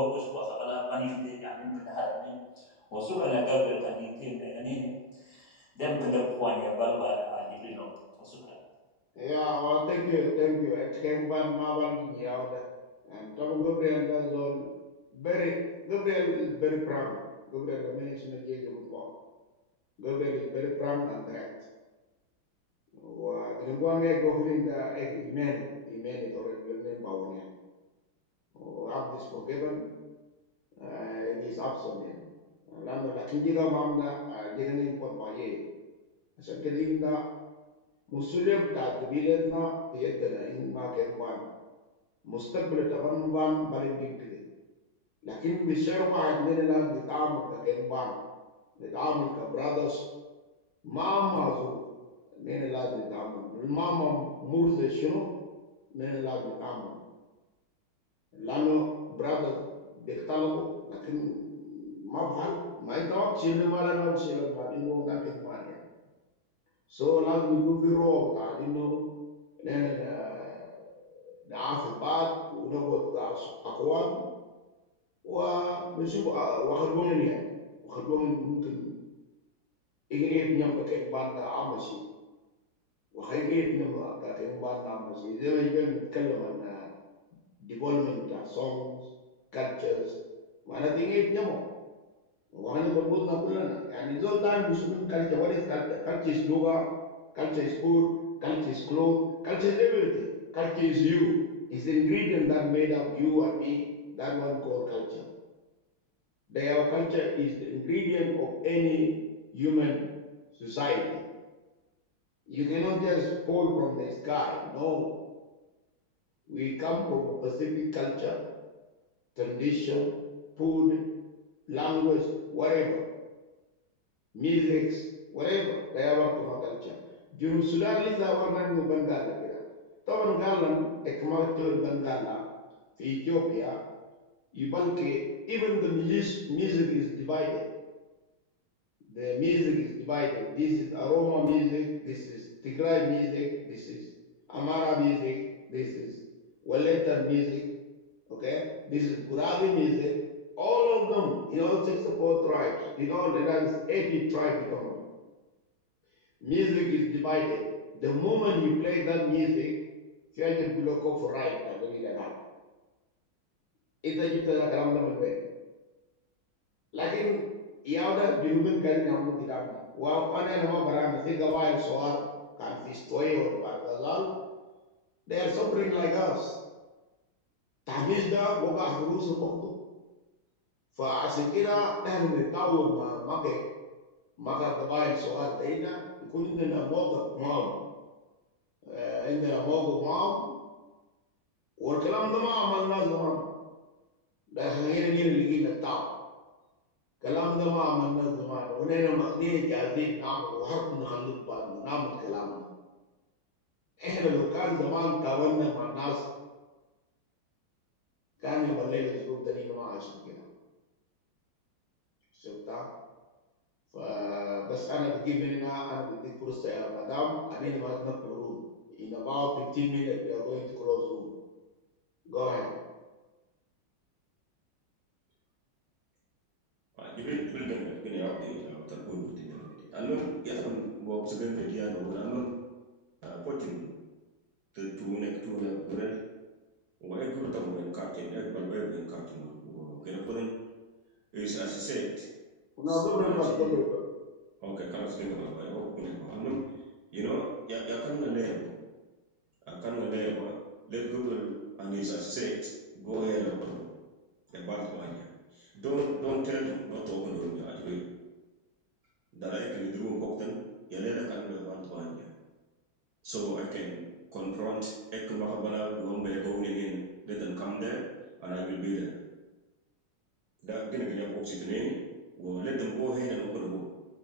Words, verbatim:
싶어서 kala panin de yang benar ni masuk ala kabel panin tim ni dan pendapuan ya baba di lino masuk. Yeah, well, thank you, thank you. Explain one mawal ni ya udah. And Tom Gabriel does all very. Gabriel is very prompt. Gabriel the minister change before. Gabriel is very prompt and direct. Wa gilingwa me gohrin da email email it already gilne bawnya. Have this forgiven. Uh, in his absence. Lando la kinjiga mamda jirani pot baye. Asa kelinda musulem ta gabiletna yedna in ma kenwan. Mustaqbal ta wanwan balinding tide. Lakin bishay wahid minna nitamul ka kenwan. Nitamul ka brothers. Mama zu minna la nitamul. Mama murze shino minna la nitamul. Lano brothers bertalabu, lakin mabhal, mai tawak sila malan sila maling wong na kenmania. So lazim gubiro ta dino nen naaf bad unagot aqwal wa nishub wakhadwong ni wakhadwong mungkin ingit nyam ka ken banda amasi wa ingit nyam ka ken banda amasi zema yibel nitkallam an development of songs, cultures, mana tingit nyamo. Wahanya marbut na kullana. Yani zoltan bishukun culture. What is culture? Culture is yoga, culture is food, culture is clothes, culture is everything. Culture is you. It's the ingredient that made up you and me. That one called culture. Their culture is the ingredient of any human society. You cannot just fall from the sky. No. We come from a specific culture, tradition, food, language, whatever, music, whatever. They are our culture. Junub Sudan lisa warnango Bangala kira. Taman galan ekmato Bangala, Ethiopia, Ibalke. Even the music is divided. The music is divided. This is Aroma music. This is Tigray music. This is Amara music. This is Waletan music, okay? This is Guragi music. All of them in all sixty-four tribes. In all, that is eighty tribe autonomy. Music is divided. The moment you play that music, Fiajal Guloko for right, Ita Jipta Kalamda Manwen. Lakin Yauda Junubin Garin Amnu Gidamna. Wa Wana Nama Barana Figa Wild Soar can Fistoy or Bargazal. They are suffering like us. Tahmizda woga harusa bohdo. Fa asikira nahnu nitawun ma make maka gabail soar zaina يكون عندنا موقف معهم. عندنا موقف معهم والكلام ده ما عملناه زمان. ده هنا نين لقينا التعب. كلام ده ما عملناه زمان ونين نين جاهزين نعمل وحرب نخلط بعضنا نعمل كلامنا. احنا لو كان زمان تعاوننا مع الناس كان يوم الليلة الظروف ده ما عشنا كده. شفتها؟ فبس أنا بجيب من هنا أنا بديك فرصة يا مدام أنا ما نقفل room. In about fifteen minutes we are going to close room. Go ahead. Jibril Jibril kan kan ya update telepon fifteen minutes. Alon yafan bo segan ke dia no alon potin te tu nek tu ya Gabriel. Wa ekuru tam ben captain ek balbay ben captain wa keda poden is as I said. No Gabriel but Gabriel. Okay, kalas kena balbay wa kunya ba. Alon you know ya ya kan ngalebo. Akan ngalebo let Gabriel and his associate go ahead and open the room. The ball banya. Don't don't tell him not to open the room, ya Jibril. That I can in the room pokten, ya leda kan lo ball banya. So I can confront ek mahabala luombe go in, let them come there and I will be there. That gonna gonna box it in any. Well, let them go ahead and open the room.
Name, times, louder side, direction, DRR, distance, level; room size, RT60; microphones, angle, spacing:
voice 1, 0.0-2.4 2.9-4.9 5.2-7.9 8.2-8.4, left 1 dB, 50° left, -7 dB, 1.1 m, -31 dB
voice 2, 9.2-12.6 13.1-14.7 15.1-15.6 15.8-17.2 17.5-19.0 20.0-21.4 23.0-27.5 28.6-29.9 30.8-32.2 32.7-35.6 36.4-37.2 38.1-41.4 42.2-44.4 45.2-48.1 48.8-50.0 50.8-51.8 52.4-55.3 55.9-57.0 58.3-59.6 59.9-65.8 66.9-69.0 69.6-70.9 71.2-74.2 75.2-77.5 77.8-78.9 80.1-82.0 83.1-86.9 87.6-89.0 89.5-90.1 90.7-91.6 92.5-96.8 97.3-98.1 98.4-99.2 99.4-101.3 101.7-103.8 104.1-105.2 106.5-109.1 109.5-110.1 110.6-111.2 112.5-115.1 116.5-118.4 119.4-120.1 120.6-121.0 121.7-123.0 124.3-125.0 125.3-127.0 127.3-129.6 130.1-132.4 133.0-133.8 134.5-135.2 135.5-137.6 139.1-144.1 144.5-145.4 145.7-146.2 146.7-147.6 148.3-150.1 150.6-155.0 156.4-157.6 157.9-159.7 160.3-162.3 164.0-165.4 166.9-167.4 167.8-172.2 172.6-174.3 175.3-176.5 177.9-179.7 181.0-183.6 184.4-186.0 186.3-187.7 188.9-190.5 191.8-193.4 194.5-196.0 197.2-202.6 204.0-206.2 208.4-210.4 212.4-212.8 213.9-218.6 219.0-221.3 222.3-222.7 242.8-244.0, left 3 dB, 70° left, -5 dB, 0.9 m, -29 dB
voice 3, 227.0-232.5 233.2-233.9 234.7-236.2 237.0-240.5 241.3-242.3 242.9-243.7 244.6-246.6 247.1-248.7 249.7-250.5 250.9-253.9 254.5-255.2 255.5-258.0 259.3-260.6 260.9-262.3 263.2-264.0 264.3-268.0 268.4-269.1 270.6-271.9 272.4-273.8, right 2 dB, 65° right, -4 dB, 1.0 m, -35 dB
3.4 x 2.5 x 3.9 m, 1.2 s
omnidirectional pair, 2.2 m